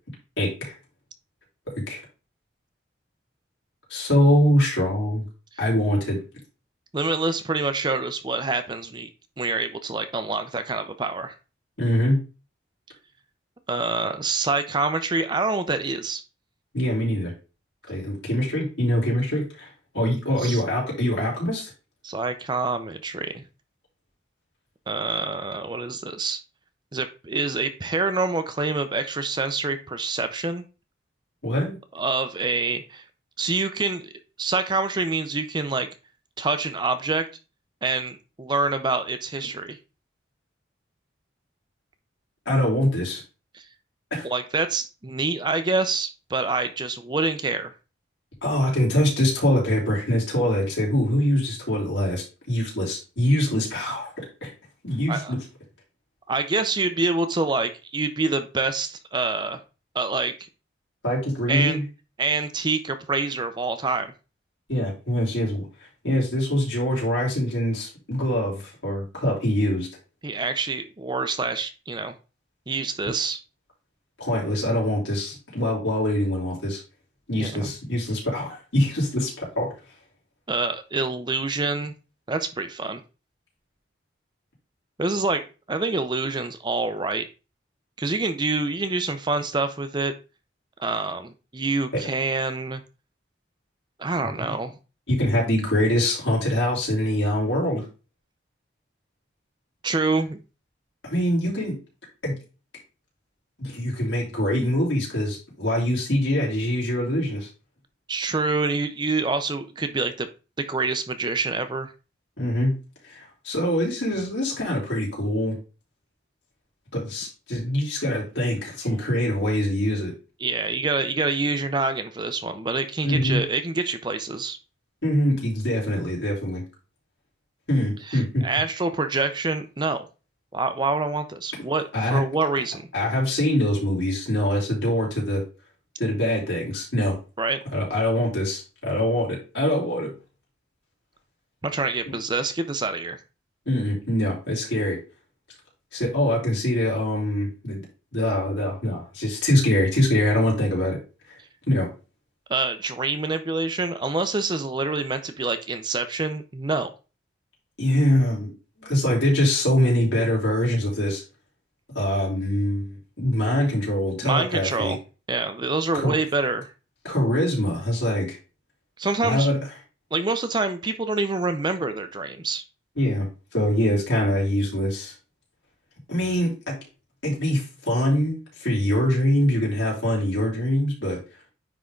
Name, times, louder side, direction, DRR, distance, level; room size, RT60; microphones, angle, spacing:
voice 1, 0.4-0.7 1.9-2.0 3.9-5.2 5.6-6.2 11.8-12.2 16.7-17.3 17.9-19.7 19.9-21.7 31.4-31.8 42.5-43.2 44.1-44.3 48.4-54.5 54.8-55.4 61.0-61.8 64.7-65.7 66.0-69.9 74.2-76.8 77.3-79.7 91.9-92.0 94.2-94.3 95.1-97.9 101.0-101.8 102.2-102.4 103.6-107.5 112.4-112.7 113.0-115.6 116.9-120.1 123.0-123.4 125.0-126.6 127.7-128.4 131.9-132.2 132.9-135.4 136.0-137.2 137.7-140.1 142.1-142.2 143.7-145.0 145.9-147.8 148.1-151.0 151.7-151.9 157.8-158.5 158.8-161.2 162.0-164.9 165.9-166.1 167.0-168.4 169.2-169.6 173.0-173.3 173.5-175.1 176.1-176.7 177.2-181.2, left 1 dB, 75° left, -3 dB, 3.8 m, -24 dB
voice 2, 6.9-9.1 9.4-11.3 13.7-16.2 20.4-20.6 22.0-23.4 24.9-26.4 26.9-30.6 31.9-33.0 33.4-34.1 34.4-35.9 36.4-37.3 37.8-39.8 43.5-43.7 44.2-47.7 55.1-55.3 56.3-59.6 59.9-60.3 61.5-61.8 62.2-64.1 70.2-72.1 72.7-73.4 77.4-77.7 80.5-81.9 82.3-83.0 85.0-87.3 88.0-90.1 90.8-92.8 94.0-94.8 99.8-100.4 108.1-110.3 110.6-111.9 120.4-124.6 128.0-130.0 130.5-132.9 137.4-137.6 141.6-143.2 152.5-156.9 164.2-165.0 165.3-166.7 169.0-169.5 170.1-172.6, right 3 dB, 25° right, 9 dB, 0.6 m, -26 dB
9.5 x 3.6 x 3.8 m, 0.32 s
head